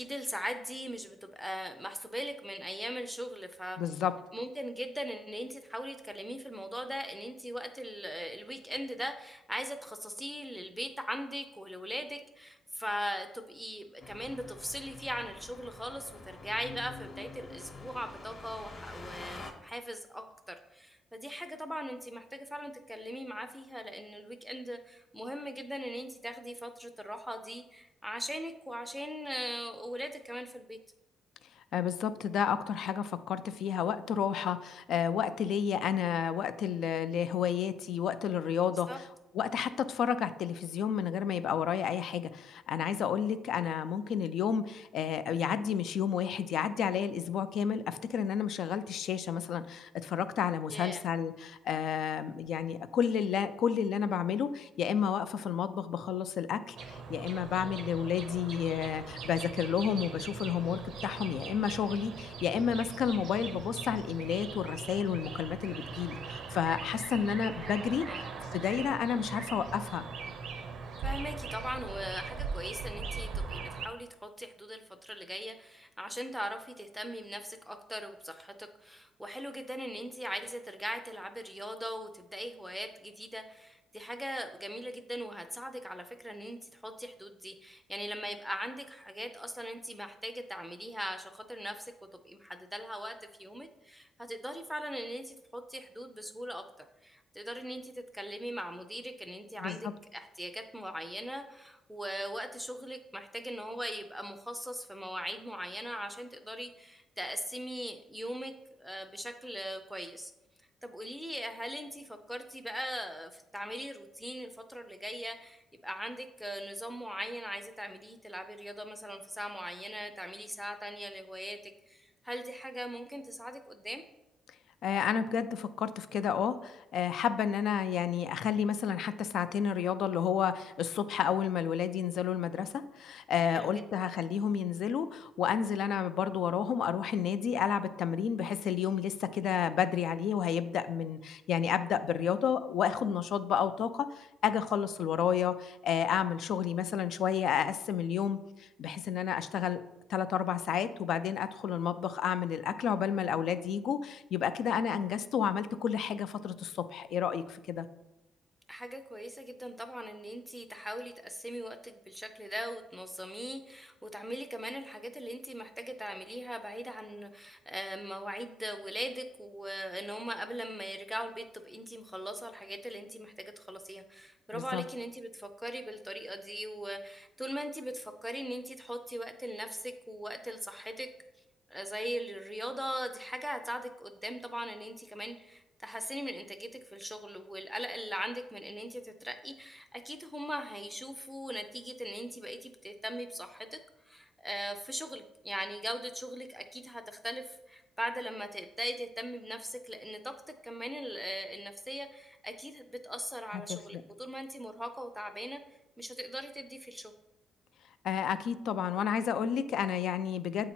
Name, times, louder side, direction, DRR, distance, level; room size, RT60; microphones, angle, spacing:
voice 1, 0.0-3.8 4.3-30.8 38.9-39.0 50.7-51.0 67.5-67.8 68.1-68.2 71.0-96.6 97.0-108.5 108.8-110.3 110.8-124.0 133.4-133.7 158.7-181.1 181.7-193.8 194.1-200.3 200.6-205.6 206.0-207.1, equal, ahead, 7 dB, 0.4 m, -40 dB
voice 2, 3.8-4.1 31.7-39.0 39.3-70.1 99.6-99.8 124.8-149.8 150.1-157.9 174.5-174.8 203.5-204.0 208.0-210.7, left 8 dB, 70° left, 12 dB, 0.3 m, -31 dB
sound 1, 14.0-19.5, left 3 dB, 40° left, 0.9 m, -47 dB
sound 2, 56.7-73.9, right 4 dB, 70° right, 0.6 m, -40 dB
8.2 x 2.8 x 4.2 m, 0.97 s
cardioid pair, 90°, 0 cm